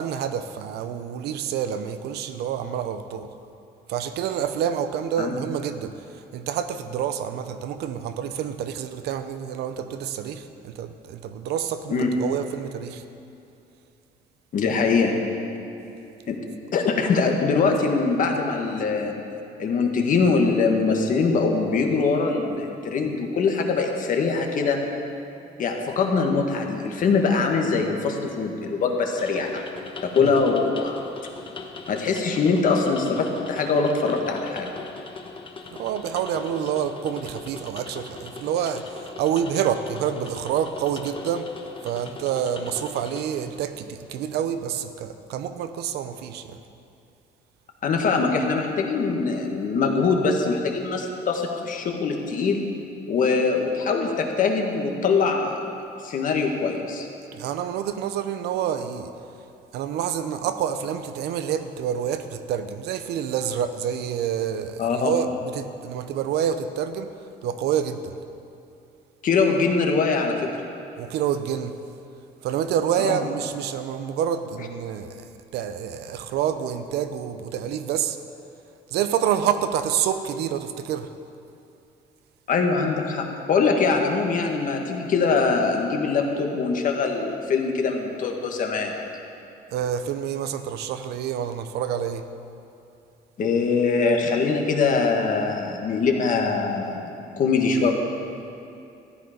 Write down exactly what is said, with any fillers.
عندنا هدف او ليه رساله، ما يكونش اللي هو عمال غلطات. فعشان كده الافلام او الكلام ده مهمه جدا. انت حتى في الدراسه عامه انت ممكن عن طريق فيلم تاريخ زي اللي بتعمل كده، لو انت بتدرس تاريخ انت انت بدراستك ممكن تقويها بفيلم تاريخي. دي حقيقة. انت انت دلوقتي من بعد ما ال- المنتجين والممثلين بقوا بيجروا ورا الترند وكل حاجة بقت سريعة كده، يعني فقدنا المتعة دي. الفيلم بقى عامل زي الفاست فود، الوجبة السريعة تاكلها و- ما تحسش ان انت اصلا استفدت حاجة ولا اتفرجت على حاجة. هو بيحاولوا يعملوا اللي هو كوميدي خفيف او اكشن خفيف اللي هو، او يبهرك يبهرك بالاخراج قوي جدا، فانت مصروف عليه انتاج كت- كبير قوي، بس ك- كمجمل قصه ومفيش يعني. انا فاهمك، احنا محتاجين مجهود، بس محتاجين ناس تثق في الشغل التقيل و- وتحاول تجتهد وتطلع سيناريو كويس. انا من وجهه نظري ان هو ي- انا ملاحظ ان اقوى افلام بتتعمل اللي هي بتبقى روايات وبتترجم، زي الفيل الازرق، زي آه، اللي هو اه بتت... لما تبقى روايه وتترجم بتبقى قويه جدا. كيرة والجن رواية على فكرة. وكيرة والجن. فلما انت روايه اه مش مش مجرد ان تع- اخراج وانتاج وتاليف بس، زي الفتره الهابطه بتاعت السبك دي لو تفتكرها. ايوه عندك حق. بقول لك ايه على العموم، يعني ما تيجي كده نجيب اللابتوب ونشغل فيلم كده من بتوع زمان. آه فيلم ايه مثلا ترشح لي ايه ولا نتفرج على ايه؟ إيه خلينا كده نقلبها كوميدي شوية.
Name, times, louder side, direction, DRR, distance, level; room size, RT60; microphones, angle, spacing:
voice 1, 0.0-3.3 3.9-13.0 30.2-30.4 35.7-41.5 41.8-46.6 57.3-59.1 59.7-67.1 67.4-68.2 71.0-71.8 72.4-75.3 75.5-78.2 78.9-81.1 89.7-92.3, right 9 dB, 80° right, 10 dB, 0.7 m, -28 dB
voice 2, 14.5-15.2 16.3-16.4 16.7-19.2 19.6-24.8 25.6-29.6 30.0-31.0 31.9-34.7 47.8-52.7 53.1-55.6 56.0-57.1 64.8-65.1 69.2-70.5 73.0-73.2 82.5-88.9 93.4-97.9, left 4 dB, 50° left, 2 dB, 1.6 m, -23 dB
sound 1, 29.2-43.2, left 4 dB, 30° left, 1.1 m, -41 dB
14.0 x 9.5 x 5.1 m, 2.7 s
cardioid pair, 110°, 17 cm